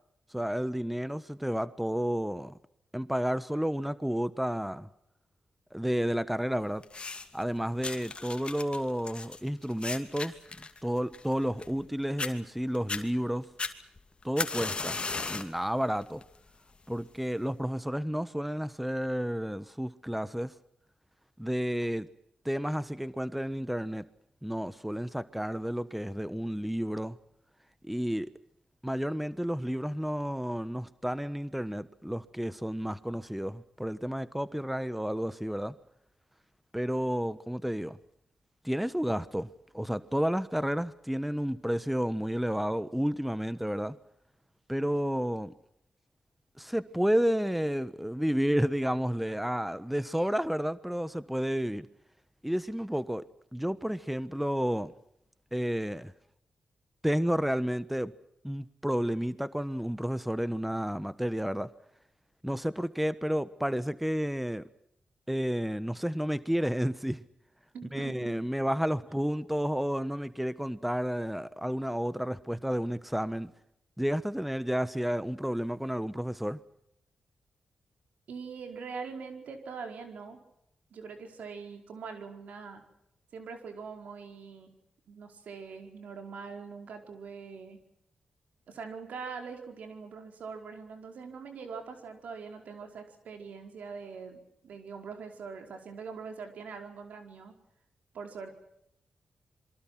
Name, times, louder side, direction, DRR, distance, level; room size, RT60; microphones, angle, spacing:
voice 1, 0.3-2.5 2.9-4.9 5.7-6.8 7.3-10.3 10.8-13.4 14.2-15.0 15.3-16.2 16.9-20.5 21.4-22.1 22.4-24.0 24.4-27.2 27.8-28.3 28.8-35.7 36.7-38.0 38.6-43.9 44.7-45.5 46.6-51.9 52.4-53.2 53.5-54.9 55.5-56.1 57.0-58.1 58.4-61.7 62.4-64.6 65.3-67.2 67.9-73.5 74.0-76.6, equal, 5° right, 14 dB, 1.3 m, -31 dB
sound 1, 6.8-7.4 7.8-11.9 12.2-12.3 12.7-13.0 13.6-15.6 16.0-16.4 17.1-17.2, left 4 dB, 45° left, 2.7 m, -36 dB
voice 2, 67.7-68.4 78.3-80.4 80.9-82.8 83.3-84.7 85.1-87.8 88.7-97.5 98.1-98.5, right 5 dB, 80° right, 5 dB, 4.8 m, -43 dB
27.0 x 23.5 x 6.1 m, 0.77 s
cardioid pair, 55°, 3 cm